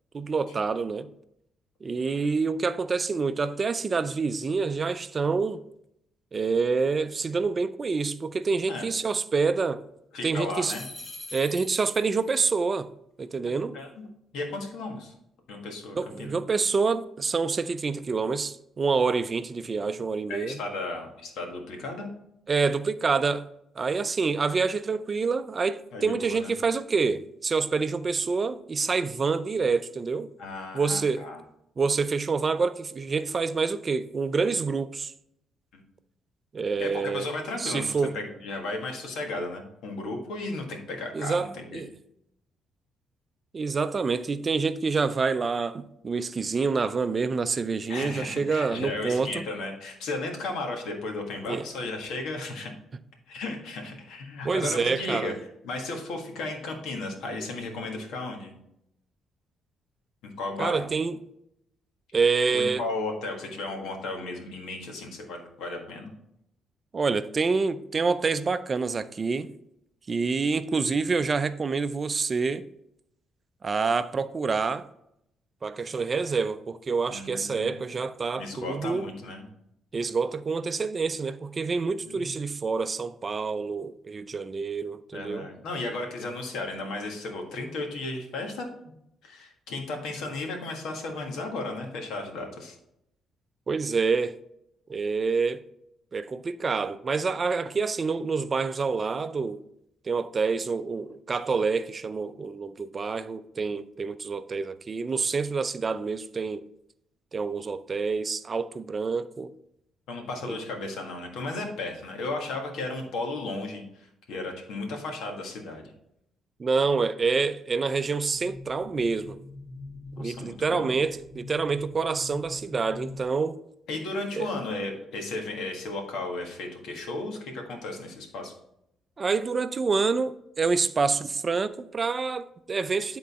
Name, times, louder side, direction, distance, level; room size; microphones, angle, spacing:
voice 1, 0.1-1.1 1.8-5.6 6.3-9.8 10.2-10.8 11.3-12.9 13.2-13.8 15.9-20.6 22.5-23.5 23.8-30.3 30.7-31.3 31.8-35.1 36.5-37.3 37.6-38.2 41.1-41.9 43.5-49.4 51.5-51.7 54.4-55.3 60.6-61.2 62.1-62.8 66.9-69.5 70.1-72.6 73.6-74.9 75.6-79.1 79.9-85.5 93.7-94.4 94.9-95.6 96.1-99.6 100.1-106.6 107.3-109.5 110.5-110.6 116.6-119.4 120.1-123.6 124.4-124.5 129.2-133.2, right 4 dB, 35° right, 0.4 m, -27 dB
voice 2, 10.1-10.8 13.7-13.9 14.3-15.1 15.5-16.3 20.3-22.1 25.9-26.5 30.4-31.4 35.7-35.8 36.8-41.8 47.9-52.7 53.3-55.3 55.6-58.5 60.2-60.9 62.5-66.1 77.1-77.8 78.4-79.4 82.1-82.3 85.1-88.7 89.2-92.7 110.1-115.9 120.2-120.9 123.9-128.5, left 2 dB, 85° left, 1.6 m, -34 dB
sound 1, 10.7-12.4, left 1 dB, 30° left, 1.6 m, -43 dB
sound 2, 118.3-123.3, left 2 dB, 10° right, 0.9 m, -44 dB
10.5 x 3.9 x 4.1 m
cardioid pair, 90°, 0 cm